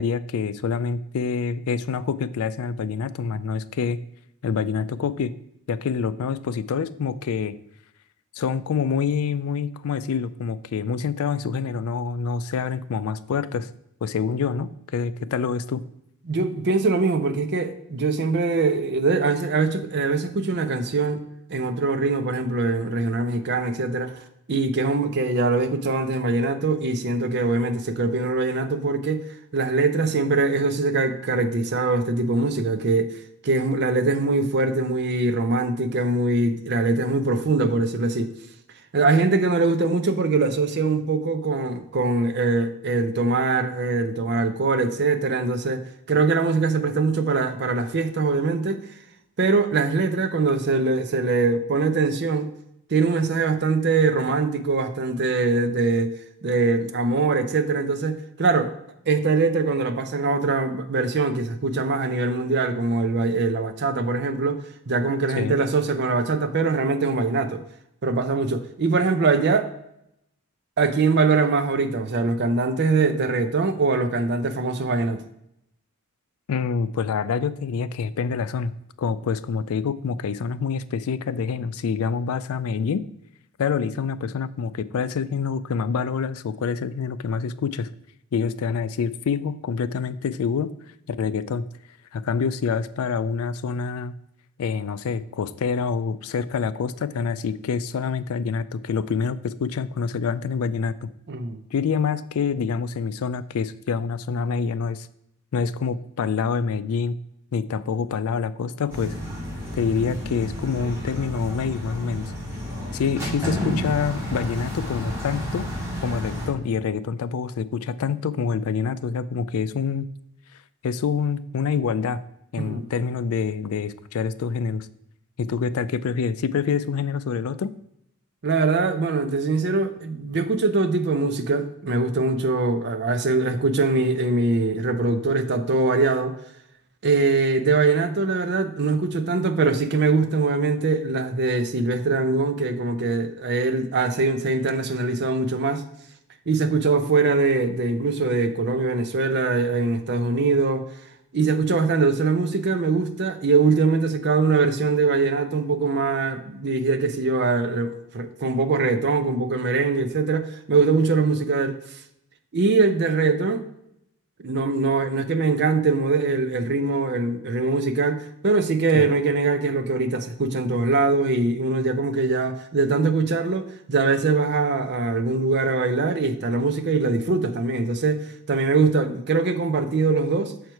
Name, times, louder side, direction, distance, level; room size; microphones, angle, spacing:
voice 1, 0.0-4.0 4.4-5.3 5.7-7.5 8.3-13.7 14.0-15.8 65.4-65.6 76.5-78.7 79.0-83.1 83.6-87.9 88.3-90.7 91.1-91.6 92.1-94.1 94.6-101.1 101.7-105.1 105.5-107.1 107.5-109.1 109.7-112.3 112.9-115.7 116.0-120.1 120.8-122.2 122.5-124.9 125.4-127.8 168.9-169.1, left 6 dB, 75° left, 0.4 m, -26 dB
voice 2, 16.3-21.2 21.5-24.1 24.5-29.2 29.5-33.1 33.4-38.3 38.9-45.8 46.1-48.8 49.4-52.5 52.9-56.1 56.4-58.7 59.1-64.6 64.9-67.6 68.0-69.7 70.8-75.2 101.3-101.6 122.6-122.9 128.4-136.3 137.0-145.8 146.5-150.8 151.3-161.7 162.5-163.6 164.4-178.2 178.5-180.5, right 3 dB, 50° right, 0.6 m, -22 dB
sound 1, 108.9-116.5, equal, 15° right, 2.1 m, -31 dB
6.5 x 4.5 x 4.5 m
head